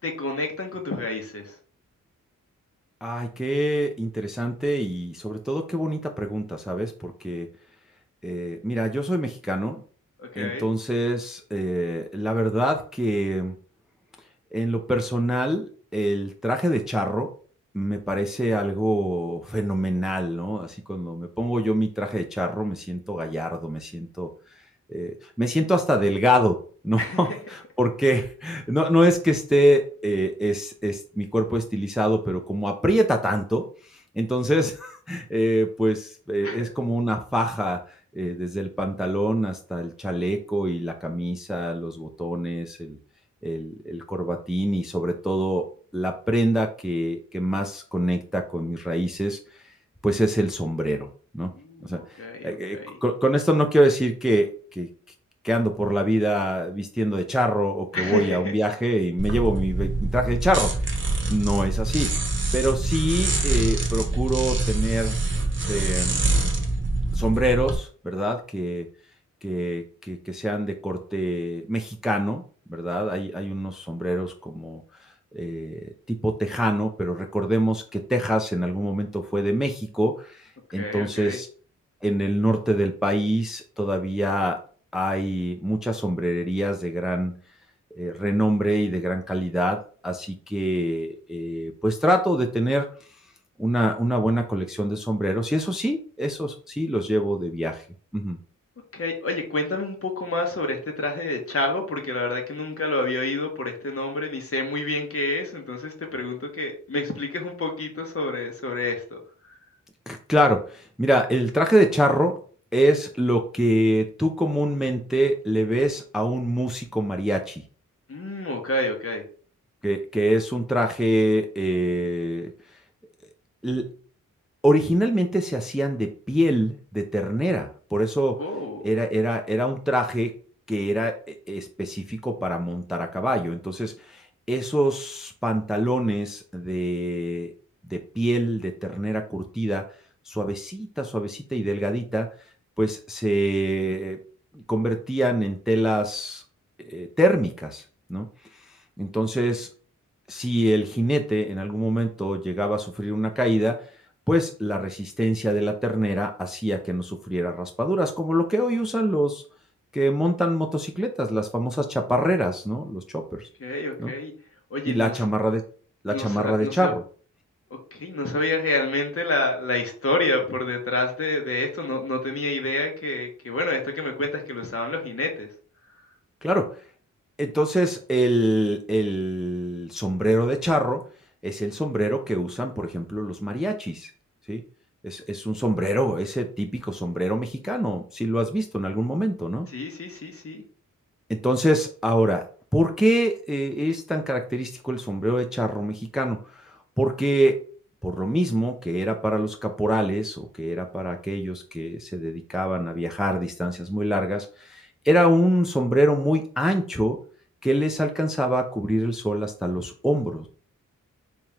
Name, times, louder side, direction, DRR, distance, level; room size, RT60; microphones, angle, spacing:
voice 1, 0.0-1.5 10.2-10.7 27.0-27.2 36.4-36.7 51.5-52.9 57.9-58.5 80.8-81.4 98.9-109.2 109.5-109.6 118.1-119.2 128.4-128.8 163.6-164.3 164.7-165.2 166.1-166.9 167.9-175.5 189.7-190.6, left 2 dB, 45° left, 3 dB, 1.1 m, -28 dB
voice 2, 3.0-7.5 8.2-9.8 10.4-13.5 14.5-17.3 17.7-24.3 24.9-26.6 26.8-37.8 38.1-43.0 43.4-45.7 45.9-49.4 50.0-51.1 51.3-51.5 51.8-54.9 55.4-61.0 61.3-62.1 62.5-65.2 65.7-66.2 67.1-68.9 69.4-72.4 72.7-74.8 75.3-81.5 82.0-84.6 84.9-87.4 87.9-92.9 93.6-97.9 98.1-98.4 110.1-112.4 112.7-117.6 119.8-122.5 123.6-123.9 124.6-128.4 128.8-130.4 130.7-137.5 137.9-139.8 140.3-142.3 142.8-144.2 144.5-146.4 146.8-147.8 148.1-148.3 149.0-149.7 150.3-153.8 154.3-159.4 159.9-163.5 164.0-164.1 164.9-165.6 166.0-167.0 176.4-176.7 177.4-181.0 181.4-184.1 184.5-184.6 185.0-189.7 191.3-192.5 192.7-197.6 198.0-207.2 207.6-210.5, equal, ahead, 3 dB, 0.5 m, -25 dB
sound 1, 59.2-67.8, right 2 dB, 35° right, 0.9 m, -25 dB
3.6 x 3.0 x 3.0 m, 0.43 s
cardioid pair, 55°, 32 cm